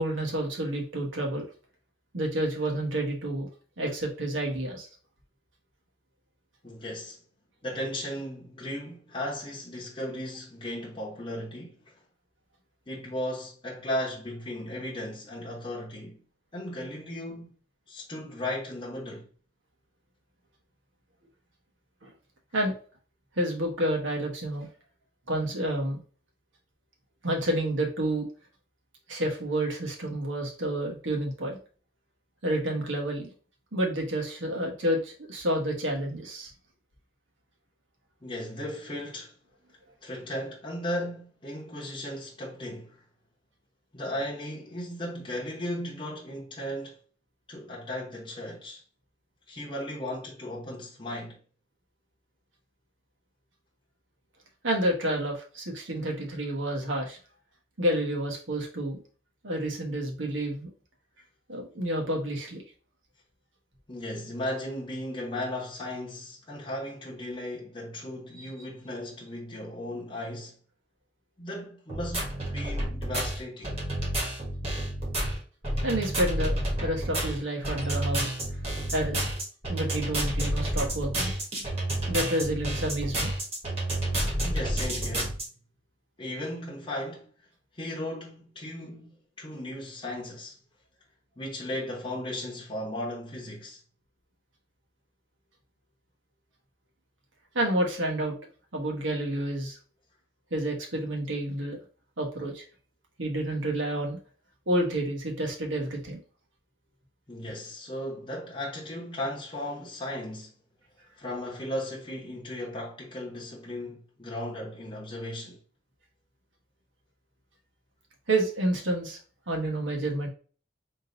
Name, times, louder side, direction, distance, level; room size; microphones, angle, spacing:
voice 1, 0.0-1.5 2.1-3.5 3.8-4.9 22.0-22.1 22.5-22.7 23.4-24.7 25.3-26.0 27.2-28.3 29.1-31.6 32.4-33.3 33.7-36.5 54.6-57.2 57.8-59.0 59.4-60.7 61.5-62.6 68.4-68.5 75.8-78.3 78.9-79.2 79.7-81.3 82.1-83.3 97.5-98.4 98.7-99.8 100.5-101.8 102.2-102.6 103.2-104.2 104.7-106.2 118.3-119.2 119.5-120.3, right 1 dB, 85° right, 1.3 m, -29 dB
voice 2, 6.6-7.2 7.6-11.8 12.9-16.2 16.5-17.5 17.9-19.3 38.2-39.3 40.0-43.0 43.9-47.0 47.5-48.8 49.5-51.4 63.9-70.6 71.4-73.8 84.4-85.4 86.2-87.3 87.7-90.6 91.4-93.8 107.3-110.5 111.1-115.6, left 1 dB, 25° left, 0.9 m, -36 dB
sound 1, 71.9-85.4, right 1 dB, 30° right, 1.6 m, -30 dB
3.8 x 2.7 x 3.9 m
head